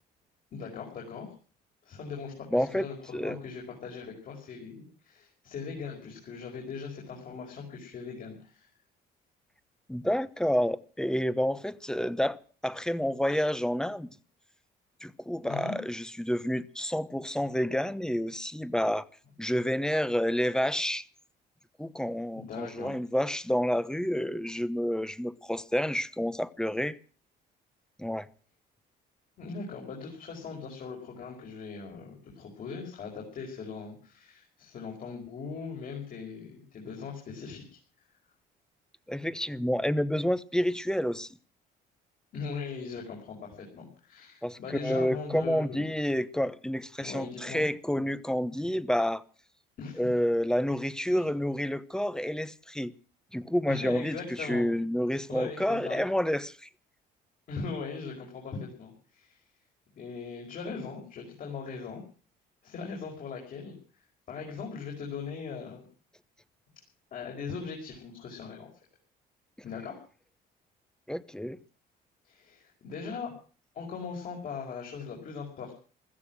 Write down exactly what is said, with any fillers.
D'accord, d'accord. Ça me dérange pas Bah, en puisque fait, le euh, programme que je vais partager avec toi, c'est c'est vegan, puisque j'avais déjà cette information que je suis vegan. d'accord. Et bah, en fait, euh, d'ap- après mon voyage en Inde, du coup, bah, Mhm. je suis devenu cent pour cent vegan et aussi, bah, je vénère euh, les vaches. Du coup, quand, quand je vois D'accord. une vache dans la rue, euh, je me, je me prosterne, je commence à pleurer. Ouais. D'accord. Bah, de toute façon, bien sûr, le programme que je vais euh, te proposer sera adapté selon, selon ton goût, même tes, tes besoins spécifiques. Effectivement. Et mes besoins spirituels aussi. Oui, je comprends parfaitement. Parce Bah, déjà, que, avant comme on de... dit, quand- une Oui, expression dis-moi. très connue qu'on dit, bah, euh, la nourriture nourrit le corps et l'esprit. Du coup, moi, j'ai envie que Exactement. tu nourrisses mon Oui, c'est corps et ça. mon esprit. Oui, je comprends parfaitement. Et tu as raison, tu as totalement raison. C'est la raison pour laquelle, par exemple, je vais te donner euh, euh, des objectifs nutritionnels, en fait. D'accord? Ok. Déjà, en commençant par la chose la plus importante.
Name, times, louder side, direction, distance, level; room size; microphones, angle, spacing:
voice 1, 0.5-1.3 1.8-8.7 15.5-15.8 22.4-22.9 29.4-37.8 42.3-45.8 47.0-47.6 49.8-50.1 51.1-51.2 53.7-54.7 55.3-56.0 57.5-59.4 60.0-62.0 62.6-63.7 64.3-65.9 67.1-68.7 69.6-70.0 72.2-73.3 73.7-75.7, left 5 dB, 55° left, 5.5 m, -40 dB
voice 2, 2.5-2.9 3.1-3.4 9.9-12.4 12.6-14.1 15.0-19.0 19.4-21.0 21.8-27.0 28.0-28.3 39.1-41.3 44.4-49.2 50.0-52.9 53.3-56.7 71.1-71.6, equal, 5° left, 0.9 m, -29 dB
16.0 x 14.5 x 6.1 m
cardioid pair, 110°, 17 cm